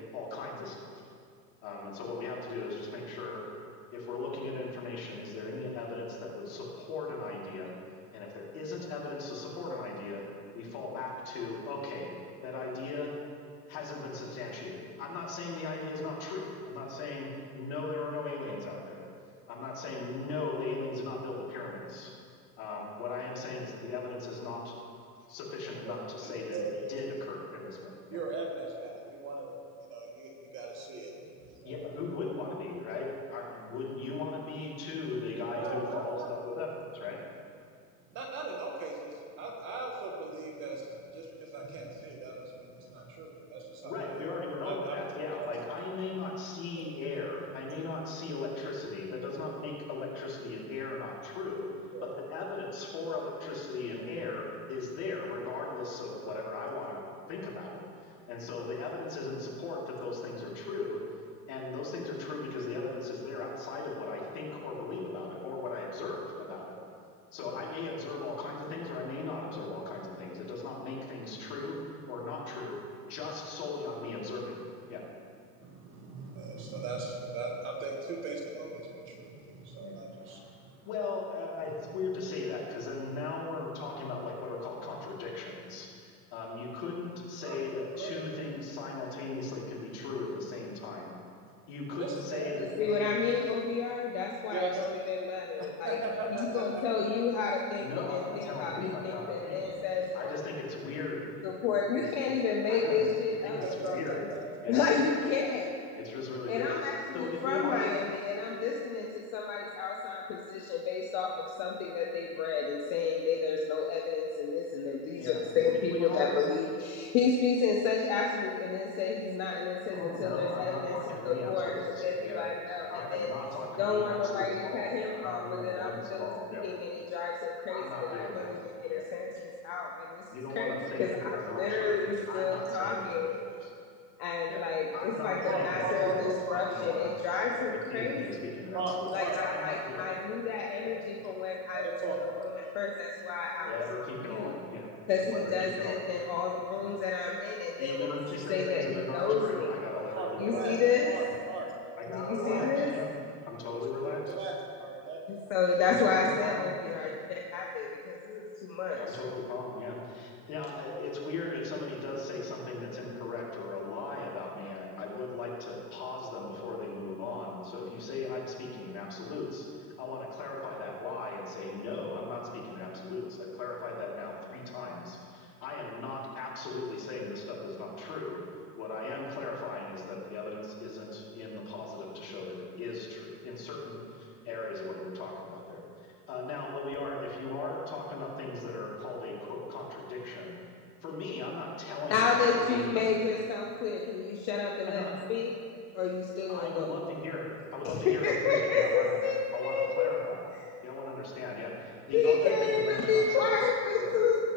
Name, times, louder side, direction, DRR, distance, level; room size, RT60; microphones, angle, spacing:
voice 1, 0.1-1.0 1.6-3.4 3.9-7.7 8.1-10.2 10.5-12.1 12.4-13.1 13.7-17.3 17.5-19.1 19.5-22.1 22.6-24.7 25.3-28.2 31.6-37.2 43.8-51.7 52.3-54.4 54.7-57.0 57.3-61.0 61.5-66.7 67.3-71.8 72.1-72.7 73.0-75.0 79.7-80.0 80.8-91.1 91.7-93.1 95.9-96.1 97.8-99.7 100.1-101.3 102.7-103.1 103.4-104.3 104.6-104.8 105.9-106.7 107.1-107.9 115.1-115.4 115.9-116.4 119.9-122.5 122.9-124.9 125.2-126.7 127.7-128.5 128.9-129.1 130.3-133.3 133.6-133.7 134.5-134.6 134.9-136.2 136.7-137.1 137.9-140.3 140.8-140.9 143.6-144.9 145.3-146.0 147.8-150.7 152.0-153.1 153.5-154.3 155.8-156.6 159.0-178.4 178.8-190.5 191.0-193.0 194.9-195.1 196.5-199.2 199.5-200.4 200.8-203.4 204.0-204.2, left 3 dB, 45° left, -3 dB, 2.6 m, -38 dB
voice 2, 25.9-26.7 28.1-29.5 29.8-31.8 35.5-36.3 38.1-44.2 44.6-44.9 45.4-45.5 46.8-46.9 51.9-52.1 56.2-56.4 75.6-80.8 87.4-87.6 87.9-88.2 92.0-92.5 94.5-94.9 95.6-96.8 103.6-104.4 135.5-136.6 138.7-139.4 141.7-142.4 150.1-151.7 152.4-152.7 153.7-155.2, right 3 dB, 25° right, 1 dB, 1.2 m, -38 dB
voice 3, 92.8-96.0 96.3-98.9 99.3-100.3 101.4-104.0 104.7-105.7 106.5-121.0 121.2-123.3 123.8-126.3 126.6-130.2 130.6-133.4 134.2-138.2 139.1-141.8 142.2-142.5 142.7-144.5 145.1-148.2 148.5-149.7 150.4-151.1 152.1-152.9 155.3-159.2 192.1-195.0 195.3-195.5 195.9-196.9 197.8-200.2 202.1-204.4, left 6 dB, 25° left, 0 dB, 0.4 m, -31 dB
18.5 x 7.6 x 3.0 m, 2.3 s
supercardioid pair, 150°, 48 cm